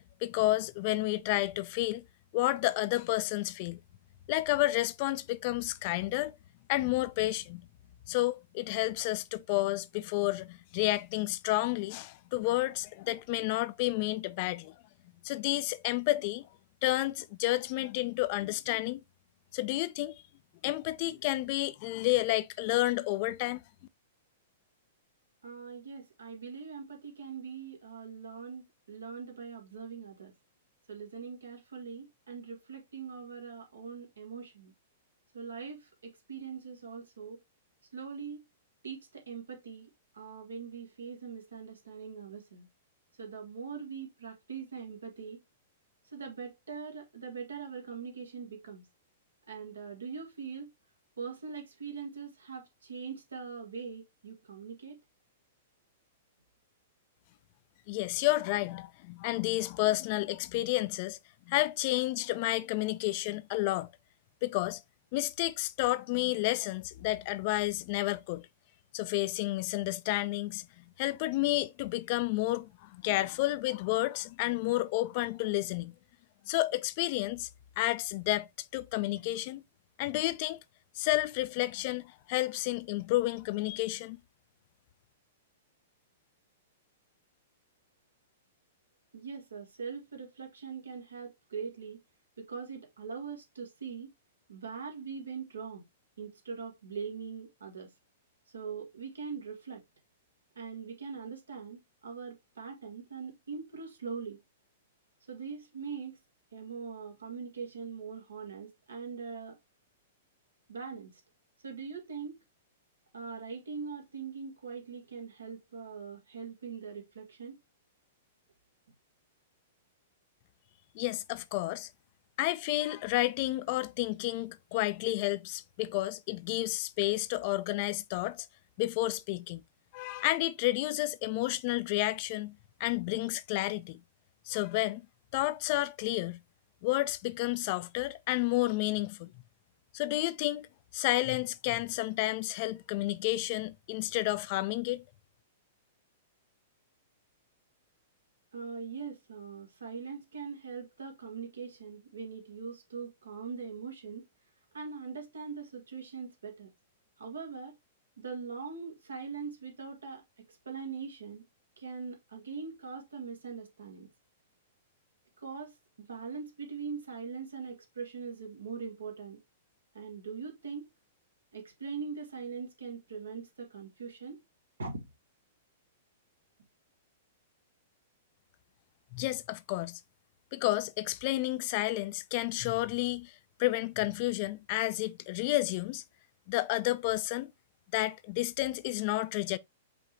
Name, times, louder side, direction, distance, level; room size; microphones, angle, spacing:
voice 1, 0.2-2.0 2.3-3.8 4.3-6.3 6.7-7.6 8.1-14.7 15.2-16.5 16.8-19.0 19.5-20.2 20.6-23.6 57.9-61.2 61.5-63.9 64.4-64.8 65.1-68.5 68.9-70.7 71.0-75.9 76.5-77.5 77.8-79.6 80.0-80.6 81.0-84.2 120.9-121.9 122.4-128.5 128.8-129.6 129.9-134.0 134.5-135.0 135.3-136.4 136.8-139.3 139.9-140.7 140.9-145.0 179.1-180.0 180.5-183.3 183.6-186.0 186.5-187.5 187.9-189.6, left 18 dB, 45° left, 0.4 m, -30 dB
voice 2, 25.4-30.3 30.9-34.7 35.3-37.4 37.9-38.4 38.8-39.9 40.1-42.7 43.2-45.4 46.1-48.8 49.5-50.7 51.2-55.0 89.1-92.0 92.4-94.1 94.5-95.8 96.2-97.9 98.5-99.8 100.5-104.4 105.3-106.2 106.5-109.6 110.7-111.2 111.6-112.4 113.1-117.6 148.5-154.2 154.7-156.7 157.2-157.8 158.2-161.4 161.8-164.1 165.4-165.7 166.1-169.4 169.9-170.9 171.5-174.4 174.8-175.1, right 5 dB, 80° right, 1.8 m, -42 dB
5.2 x 3.5 x 2.9 m
hypercardioid pair, 110°, 0 cm